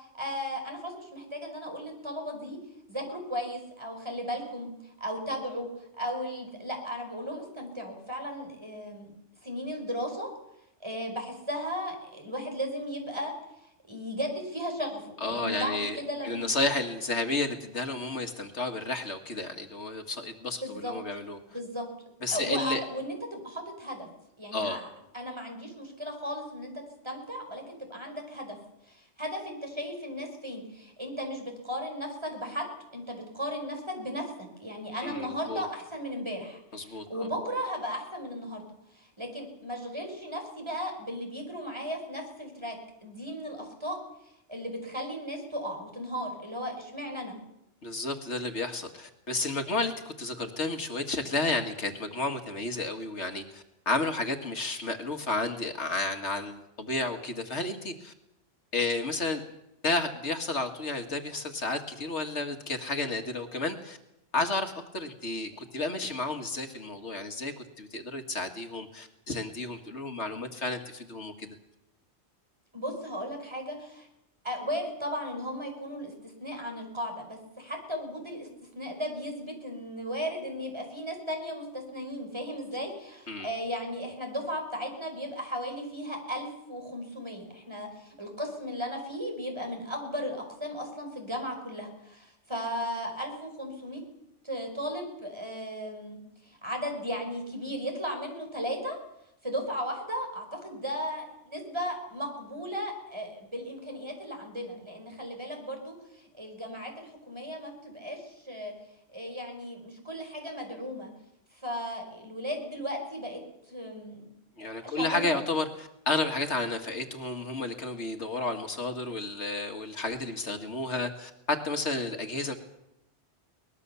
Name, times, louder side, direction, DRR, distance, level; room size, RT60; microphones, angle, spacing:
voice 1, 0.0-2.6 2.9-4.7 5.0-5.7 6.0-9.1 9.4-10.3 10.8-13.3 13.9-16.4 20.6-21.2 21.5-21.9 22.3-24.1 24.4-24.9 25.1-28.6 28.9-34.3 34.6-38.6 38.9-44.0 44.5-47.4 72.7-74.1 74.4-78.5 78.8-94.0 94.4-96.2 96.4-99.0 99.4-108.7 109.1-111.1 111.5-113.4 113.7-114.3 114.6-115.4, equal, 25° right, 3 dB, 5.2 m, -36 dB
voice 2, 15.2-16.0 16.2-21.4 22.2-22.8 24.5-24.8 35.0-35.6 36.7-37.3 47.8-58.1 58.7-59.4 59.8-64.0 64.3-71.6 83.3-83.5 114.6-122.5, left 2 dB, 85° left, 6 dB, 2.2 m, -32 dB
23.0 x 20.0 x 7.0 m, 0.84 s
omnidirectional pair, 1.2 m